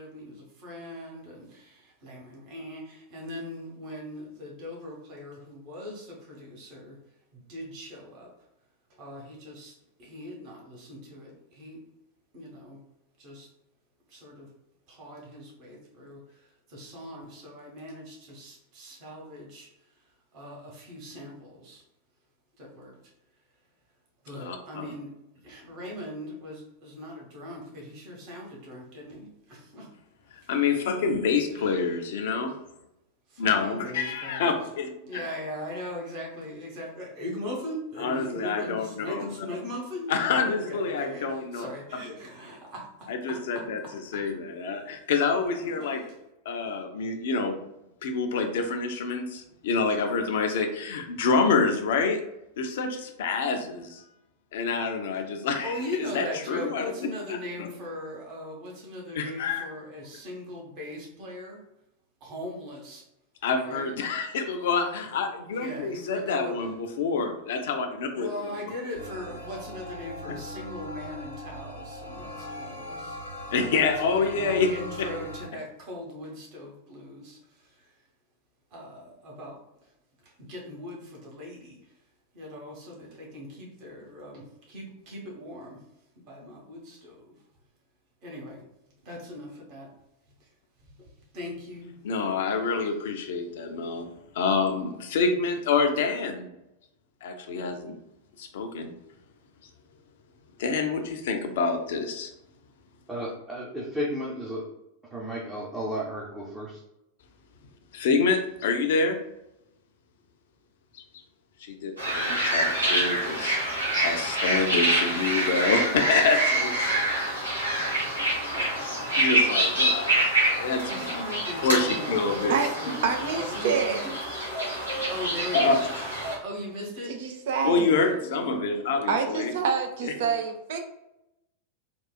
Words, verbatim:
He was a friend, and and then when the dobro player, who was the producer, did show up, uh, he just, he had not listened to it. He, you know, just sort of pawed his way through the song. So I managed to salvage uh, a few samples that worked. But, uh-huh. I mean, Raymond was, was not a drunk, but he sure sounded drunk, didn't he? I mean, fucking bass players, you know? No. yeah, yeah, I know exactly, exactly. Egg muffin? Honestly, I don't know. Egg muffin? Honestly, I don't know. Sorry. I just said that to say that. Because I always hear, like, uh, you know, people who play different instruments. You know, like I've heard somebody say, drummers, right? They're such spazzes. And I don't know, I just like, oh, you know is that, that true? What's another name for, uh, what's another name for a single bass player? Homeless. I've heard that. well, I, you actually yeah. said that one before. That's how I know it. Well, I did it for, what's another name for a single man in Taos? And that's yeah, oh yeah, yeah. Intro to that Cold Wood Stove Blues. Uh, about getting wood for the lady. You know, so that they can keep their um, keep keep it warm by my wood stove. Anyway, that's enough of that. Thank you. No, I really appreciate that, Mel. Um, Figment or Dan actually hasn't spoken. Dan, what do you think about this? Uh, if Figment is a, or Mike, I'll, I'll let Art go first. Figment, are you there? She did the talk too. Outstanding for you, though. She was like, that's before she came over. I, I missed it. Oh, uh, oh, you missed it? Did you say? Well, you heard some of it, obviously. I just heard you say,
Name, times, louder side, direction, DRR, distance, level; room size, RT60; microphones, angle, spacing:
voice 1, 0.0-7.0 7.3-8.3 9.0-11.8 12.3-12.8 13.2-13.5 14.1-14.5 14.9-19.7 20.3-21.8 22.6-23.0 24.2-29.9 30.4-30.5 31.5-32.0 33.3-34.6 35.0-43.7 44.1-44.2 45.4-46.1 55.6-61.6 62.2-63.0 63.6-63.9 65.5-66.6 68.1-73.2 73.6-78.0 78.7-79.9 80.2-81.9 82.3-85.8 86.1-87.3 88.2-88.6 89.0-89.9 90.4-90.5 90.8-92.0 118.5-119.2 120.8-123.0 123.3-124.1 125.1-125.8 126.4-127.2 128.0-128.1 130.1-130.3, left 1 dB, 40° right, -2 dB, 1.1 m, -40 dB
voice 2, 24.3-24.9 30.5-32.5 33.4-34.9 38.0-39.3 40.1-41.7 43.1-46.0 46.5-47.6 48.0-52.2 52.6-54.0 54.5-56.8 57.6-57.7 59.1-59.6 63.4-68.3 70.3-70.4 73.5-74.7 75.0-75.1 92.0-94.0 94.3-96.5 97.2-98.0 98.4-98.9 100.6-102.3 107.9-109.2 110.9-111.0 111.6-113.6 114.0-116.9 118.4-118.5 119.2-121.2 121.6-122.5 125.5-125.9 127.6-129.5 130.0-130.1, left 4 dB, 55° left, 4 dB, 0.5 m, -27 dB
sound 1, 69.0-75.5, left 1 dB, 85° left, 0.8 m, -40 dB
voice 3, 103.1-104.6 105.1-106.8 113.9-114.0, equal, 15° right, -4 dB, 0.6 m, -33 dB
sound 2, 112.0-126.4, right 1 dB, 85° right, 1.1 m, -26 dB
voice 4, 123.0-124.0 127.1-128.0 129.1-130.8, right 6 dB, 55° right, 5 dB, 0.4 m, -27 dB
3.7 x 2.3 x 2.2 m, 0.87 s
figure-of-eight pair, 90°, 0 cm